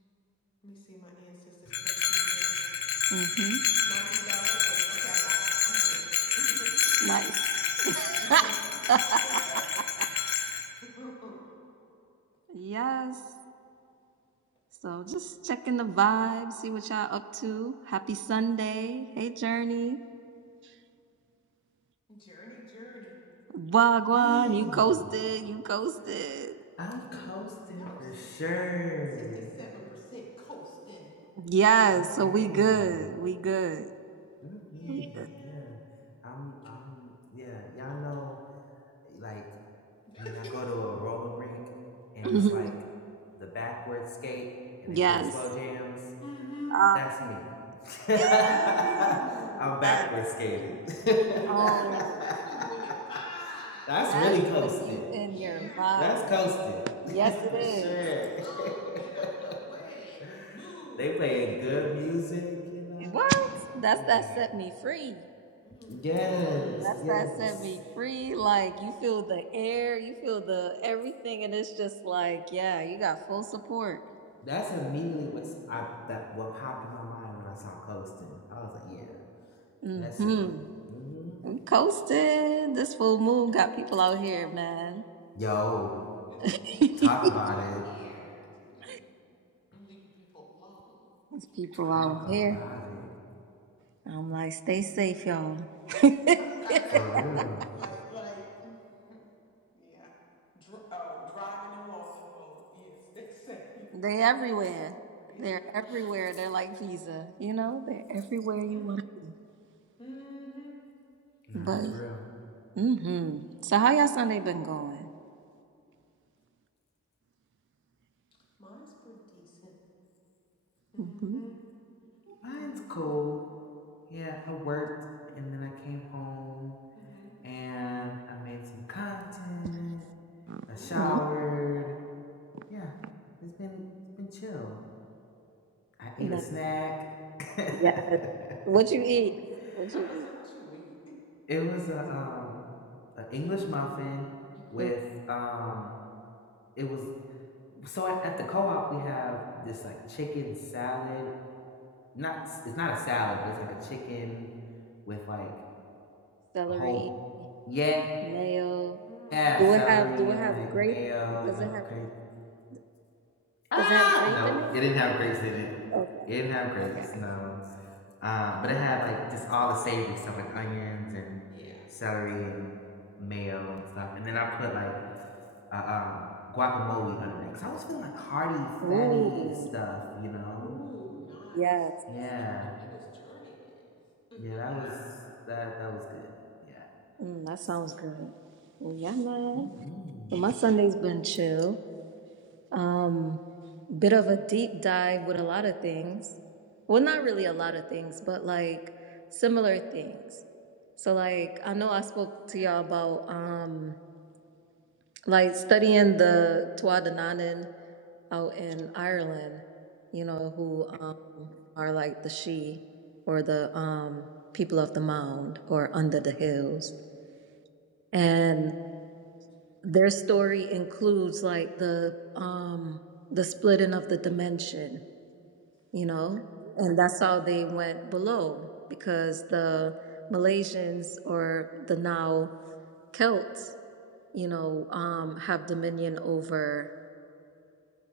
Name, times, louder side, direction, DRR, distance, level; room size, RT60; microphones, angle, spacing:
voice 1, 0.6-2.5 3.8-6.0 6.4-6.7 8.2-8.5 9.2-9.6 10.8-11.4 15.2-15.4 22.1-23.2 27.8-28.5 29.2-31.1 34.4-35.7 40.1-40.6 42.2-42.5 46.2-46.8 48.4-49.9 51.2-54.0 55.3-56.1 57.1-61.2 61.5-61.8 63.0-63.2 65.6-66.9 75.0-75.5 78.8-79.4 81.9-82.0 83.4-83.5 86.3-87.2 87.5-89.1 89.7-91.2 96.4-97.2 97.7-99.2 99.7-100.2 100.5-103.9 105.3-105.8 108.7-108.8 110.0-110.7 118.6-119.8 120.9-121.6 122.5-123.1 126.9-127.3 130.7-131.2 139.0-139.3 139.9-141.2 144.5-144.9 159.0-159.7 168.5-169.3 171.5-171.9 180.6-181.7 182.4-183.9 184.3-185.1 210.6-211.5, equal, 25° left, -2 dB, 2.3 m, -45 dB
Bell, 1.7-10.7, left 8 dB, 70° left, 1.0 m, -28 dB
voice 2, 3.1-3.6 7.0-7.4 7.8-8.4 8.9-9.2 12.5-13.2 14.8-20.0 23.5-26.6 31.4-33.9 34.9-35.3 42.2-42.6 44.9-45.3 46.7-47.0 48.2-49.1 49.8-50.1 51.5-52.1 54.1-54.3 54.9-56.2 57.0-58.0 63.0-63.5 63.7-65.3 66.8-74.0 79.8-80.7 81.4-85.0 86.4-87.1 88.8-89.0 91.3-92.9 94.1-96.4 96.7-97.4 103.9-105.0 105.4-109.3 111.5-112.0 112.8-115.1 121.0-121.4 122.3-122.4 130.5-130.6 131.0-131.2 136.2-136.4 137.8-138.2 138.7-139.3 139.7-140.3 144.8-144.9 156.5-157.1 158.3-159.0 159.6-161.0 161.4-161.8 163.8-164.8 165.9-166.3 166.8-167.0 178.8-179.7 181.5-181.9 187.2-188.3 188.8-189.9 190.3-191.8 192.7-193.4 193.9-196.2 196.9-198.8 199.4-200.2 201.0-203.9 205.3-207.7 208.3-209.6 210.1-211.5 211.8-212.8 213.3-214.3 214.5-216.9 218.1-218.7 219.8-223.0 223.3-225.0 225.9-228.7 229.0-229.9 230.3-232.5 233.1-233.7 234.3-237.1, right 7 dB, 55° right, 15 dB, 0.3 m, -27 dB
voice 3, 24.1-24.9 26.8-29.4 32.2-32.9 34.4-35.8 36.2-38.4 39.0-39.4 40.2-41.6 42.1-42.7 43.4-44.5 44.8-46.0 46.9-47.4 47.8-49.2 49.6-53.2 53.9-55.1 56.0-59.6 60.2-60.7 61.0-63.3 63.9-64.2 65.9-67.4 74.4-79.2 79.9-80.5 80.9-81.4 85.3-86.0 87.0-87.8 91.8-93.1 96.9-97.6 105.9-106.1 111.5-112.2 122.4-123.4 124.1-124.9 125.3-126.7 127.4-130.1 130.7-131.9 132.7-132.9 133.4-133.8 134.2-134.8 136.0-136.9 137.4-137.8 139.8-140.0 141.5-142.6 143.2-144.3 144.7-145.0 145.3-146.0 146.8-147.1 147.8-151.3 152.1-152.4 152.6-154.5 155.1-155.5 156.7-157.0 157.7-158.0 159.3-162.1 163.7-165.7 166.3-167.9 168.2-171.4 172.0-172.7 173.2-175.2 175.7-180.8 182.1-182.7 184.4-184.9 185.5-186.3 186.6-186.9 187.9-188.0 189.5-190.4, left 2 dB, 50° left, 2 dB, 1.0 m, -32 dB
18.5 x 8.8 x 5.6 m, 2.7 s
head